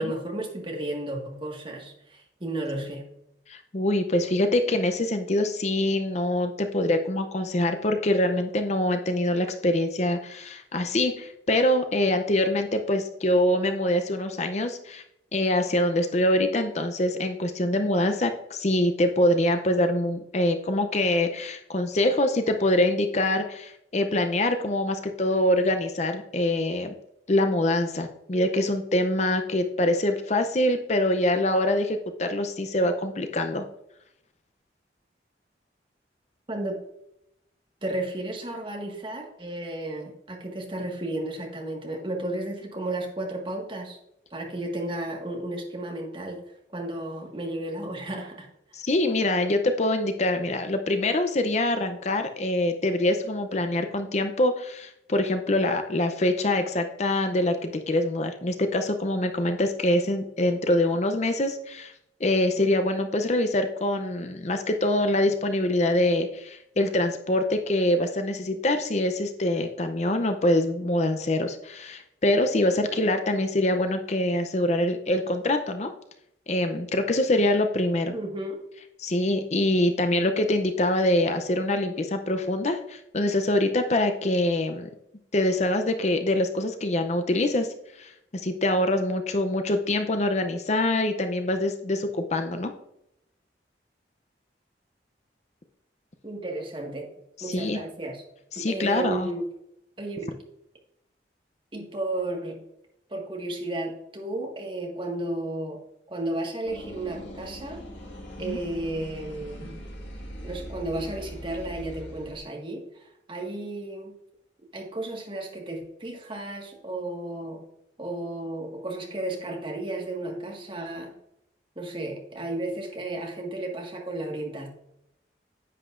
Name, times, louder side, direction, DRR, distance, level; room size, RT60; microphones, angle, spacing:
voice 1, 0.0-3.1 36.5-36.8 37.8-44.0 44.3-46.4 46.7-48.5 78.1-78.6 96.2-97.1 97.4-98.2 98.7-99.4 100.0-100.3 101.7-102.6 103.1-105.8 106.1-107.8 108.4-109.8 110.4-114.2 114.7-117.6 118.0-121.1 121.7-124.7, right 1 dB, 30° right, 1 dB, 1.6 m, -33 dB
voice 2, 3.5-15.0 15.3-26.9 27.3-33.6 48.7-61.9 62.2-75.9 76.5-78.1 79.0-84.9 85.3-92.7 97.4-97.8 98.5-99.3 108.5-108.6, left 1 dB, 40° left, 7 dB, 0.6 m, -24 dB
sound 1, 106.6-112.4, equal, 80° left, 2.4 m, -41 dB
10.0 x 8.2 x 2.5 m, 0.81 s
head